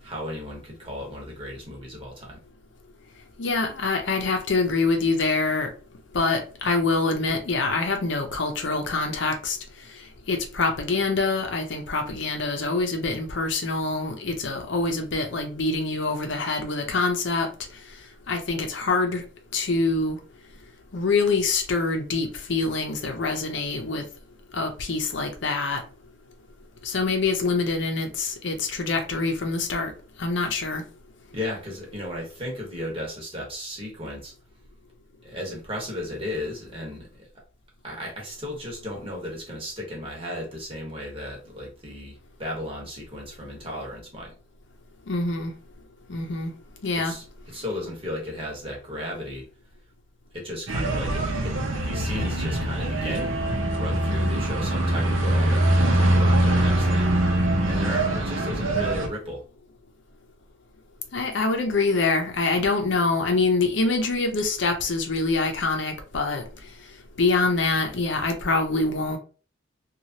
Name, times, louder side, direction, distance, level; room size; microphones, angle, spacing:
voice 1, 0.0-2.4 31.3-34.3 35.2-37.3 37.8-44.3 47.0-49.5 50.3-51.6 51.8-53.4 53.7-57.1 57.7-59.4, left 1 dB, 30° right, 1.1 m, -35 dB
voice 2, 3.4-5.7 6.1-9.6 10.3-17.5 18.3-19.2 19.5-20.2 20.9-24.0 24.5-25.8 26.8-29.9 30.2-30.8 45.1-45.5 46.1-46.5 46.8-47.1 61.1-66.4 67.2-69.2, left 3 dB, 65° left, 0.6 m, -25 dB
sound 1, 50.7-59.1, right 1 dB, 85° right, 0.7 m, -23 dB
3.0 x 2.4 x 2.7 m
head